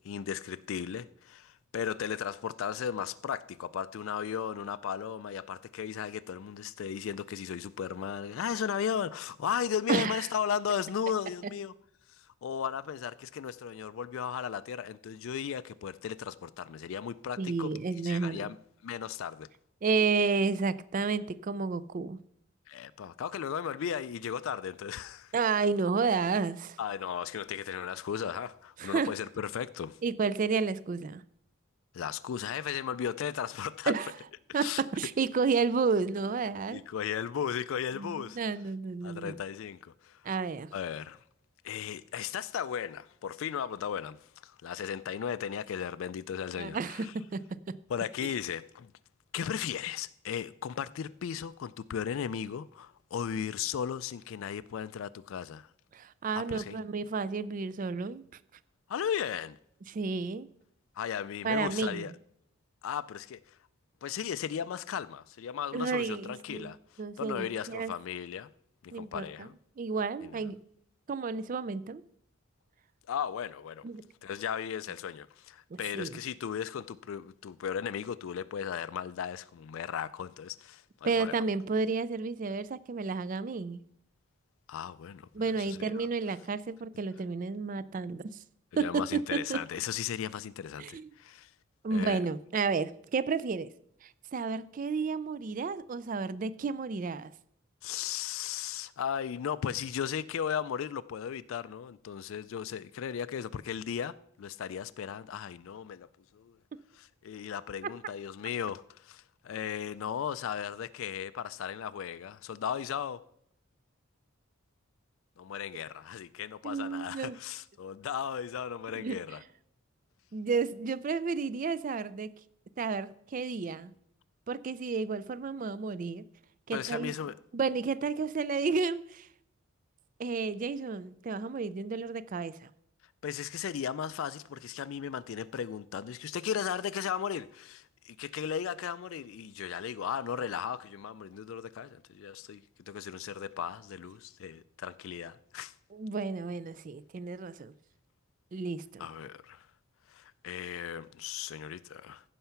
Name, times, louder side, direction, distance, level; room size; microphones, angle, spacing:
voice 1, 0.0-11.7 12.2-17.7 18.0-18.6 18.8-19.5 22.7-25.3 26.8-30.0 31.9-33.9 34.6-34.8 36.7-38.4 39.0-40.2 40.7-41.2 41.6-47.1 47.9-48.9 49.3-55.7 56.5-56.8 58.9-59.6 61.0-62.1 62.8-63.6 64.0-66.8 67.2-68.5 68.8-69.5 70.2-70.4 73.1-73.8 74.2-81.3 84.7-85.3 85.6-86.1 88.7-91.5 91.9-92.2 97.8-106.1 106.3-106.6 106.9-113.2 115.4-119.4 126.7-127.3 133.2-145.7 149.0-149.7 150.1-152.3, left 8 dB, 65° left, 0.3 m, -36 dB
voice 2, 17.4-18.5 19.8-22.2 25.3-26.8 28.8-29.1 30.0-31.2 33.9-34.1 34.5-36.8 38.0-39.3 40.2-40.7 46.6-47.4 55.9-58.2 59.9-60.5 61.4-62.1 65.7-66.7 67.0-67.9 68.9-69.5 69.8-70.6 71.1-72.0 73.8-74.0 75.7-76.2 81.0-83.8 85.3-88.4 88.8-89.6 90.8-91.1 91.8-93.7 94.0-97.3 116.6-117.4 118.9-119.2 120.3-122.3 122.8-123.9 124.5-126.2 126.7-127.1 127.5-129.3 130.2-132.7 145.9-147.7 148.5-149.1, right 4 dB, 35° right, 0.3 m, -31 dB
15.0 x 5.7 x 5.7 m
head